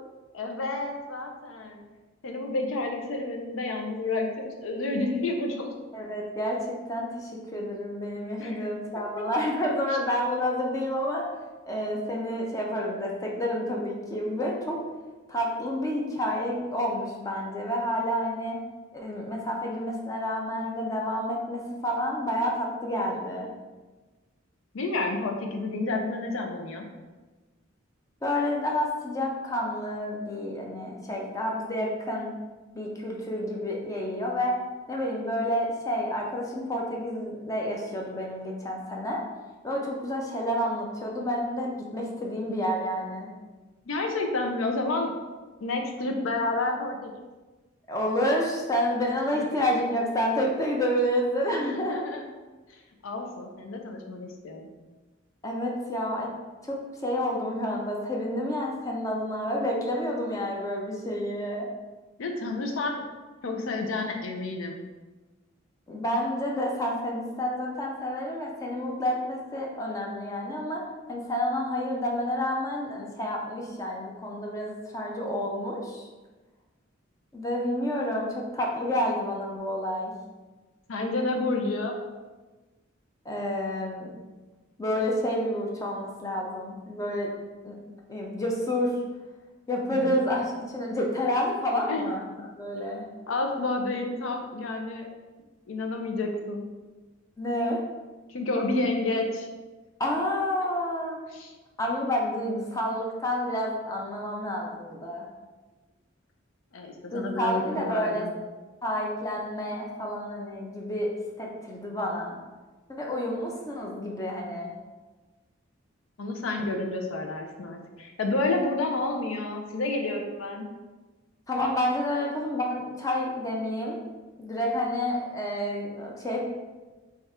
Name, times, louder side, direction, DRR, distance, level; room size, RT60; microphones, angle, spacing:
voice 1, 0.3-1.8 2.2-5.7 8.4-8.7 9.2-9.3 24.7-26.9 43.9-45.1 45.6-47.1 49.2-49.5 51.5-52.2 52.7-52.8 53.0-54.7 62.2-63.0 63.4-64.8 80.9-82.0 89.9-90.2 91.9-92.1 93.3-95.1 95.7-96.7 98.3-99.5 100.6-100.7 101.3-101.5 106.7-108.3 116.2-120.7, left 2 dB, 75° left, 3 dB, 0.5 m, -30 dB
voice 2, 5.9-11.3 11.7-14.8 15.3-18.6 18.9-23.5 28.2-32.3 32.7-34.6 34.9-39.2 39.6-43.3 47.9-52.1 55.4-56.3 56.6-61.7 65.9-70.8 71.1-76.0 77.3-80.1 83.3-84.2 84.8-87.3 87.6-87.8 88.1-88.9 89.7-92.3 92.6-93.0 97.4-97.8 100.0-101.2 101.8-105.3 107.1-108.3 108.8-111.1 111.4-112.4 113.0-114.7 121.5-124.1 124.4-126.4, left 1 dB, 15° left, -1 dB, 0.5 m, -29 dB
3.4 x 2.4 x 4.2 m, 1.2 s
head